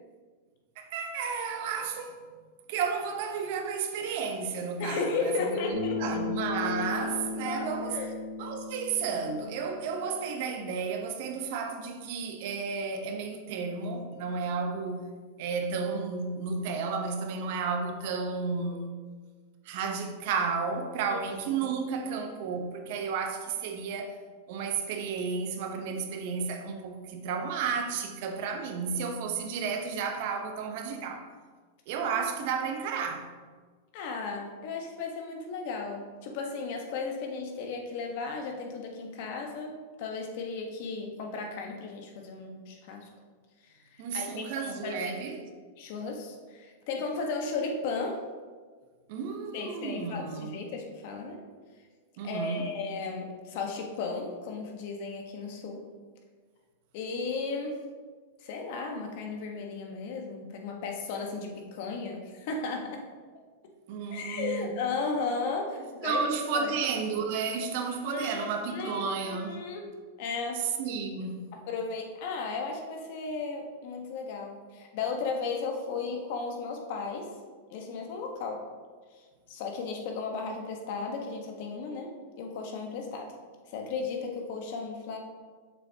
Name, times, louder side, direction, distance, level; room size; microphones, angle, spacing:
voice 1, 0.8-2.3 2.7-8.1 8.4-15.1 15.4-18.9 19.6-24.2 24.5-31.3 31.9-33.3 44.0-45.5 49.1-50.5 52.2-52.7 63.9-64.7 66.0-69.6 70.5-71.5, right 5 dB, 60° right, 0.9 m, -32 dB
voice 2, 4.8-6.2 7.4-8.1 21.1-21.2 21.6-21.7 22.0-22.1 33.9-43.1 43.9-45.1 45.8-48.2 49.5-51.4 52.2-55.8 56.9-57.8 58.4-63.1 64.1-66.2 66.5-66.7 68.1-69.9 70.2-70.6 71.5-77.3 77.7-78.6 79.5-82.1 82.4-83.3 83.7-85.2, left 4 dB, 60° left, 1.2 m, -35 dB
Bass guitar, 5.7-10.1, left 3 dB, 85° left, 1.6 m, -35 dB
6.8 x 5.6 x 2.8 m
hypercardioid pair, 120°, 0 cm